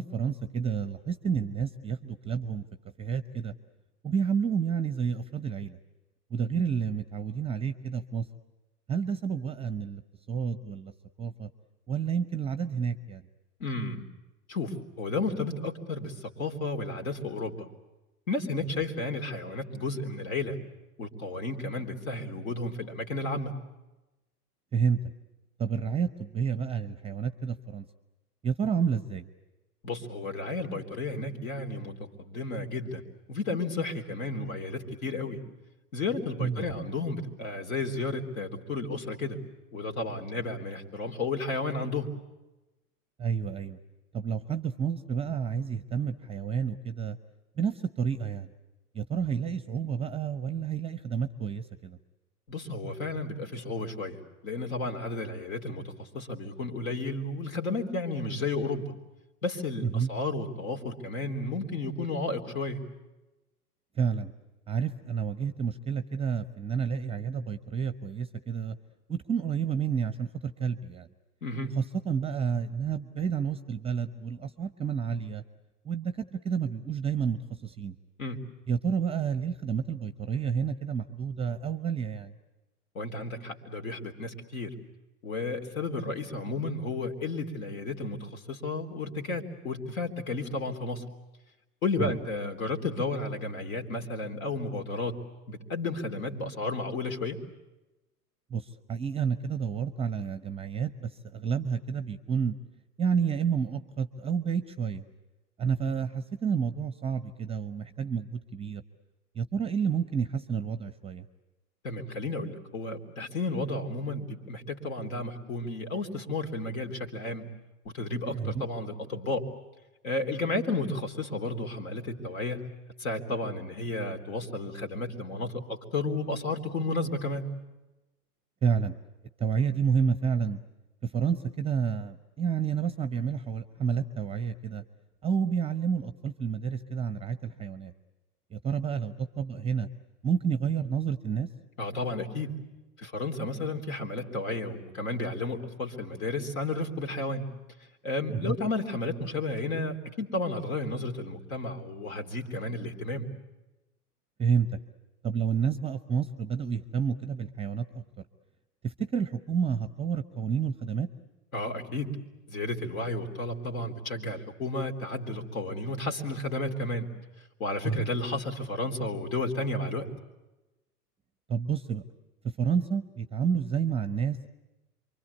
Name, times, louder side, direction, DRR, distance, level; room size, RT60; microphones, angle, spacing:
voice 1, 0.0-2.6 3.0-3.5 4.0-5.8 6.3-8.3 8.9-10.0 10.3-10.9 11.2-11.5 11.9-13.2 24.7-25.0 25.6-27.9 28.4-29.3 36.4-36.7 43.2-43.8 44.1-47.2 47.6-48.5 48.9-52.0 59.8-60.1 64.0-64.3 64.7-68.8 69.1-71.1 71.8-75.4 75.8-77.9 78.7-82.3 92.0-92.1 98.5-102.6 103.0-105.1 105.6-108.8 109.3-111.3 118.3-118.6 128.6-129.0 129.4-130.6 131.0-134.8 135.2-137.9 138.5-139.9 140.2-141.5 148.3-148.5 154.4-154.8 155.2-158.0 158.8-161.1 167.8-168.1 171.5-172.0 172.6-174.5, right 6 dB, 10° right, 12 dB, 0.8 m, -30 dB
voice 2, 13.6-14.0 14.5-17.7 18.3-20.6 21.0-23.6 29.8-31.9 32.2-33.0 33.3-35.4 35.9-39.4 39.7-42.1 52.5-58.9 59.4-62.8 71.4-71.7 78.2-78.4 83.0-84.7 85.2-91.0 91.8-95.2 95.5-97.4 111.8-117.4 117.9-119.4 120.0-122.6 123.0-127.5 141.8-142.6 143.0-147.5 148.0-153.3 161.5-162.2 162.5-167.1 167.6-170.1, left 2 dB, 60° left, 4 dB, 3.7 m, -32 dB
28.0 x 24.0 x 8.3 m, 1.0 s
figure-of-eight pair, 95°, 47 cm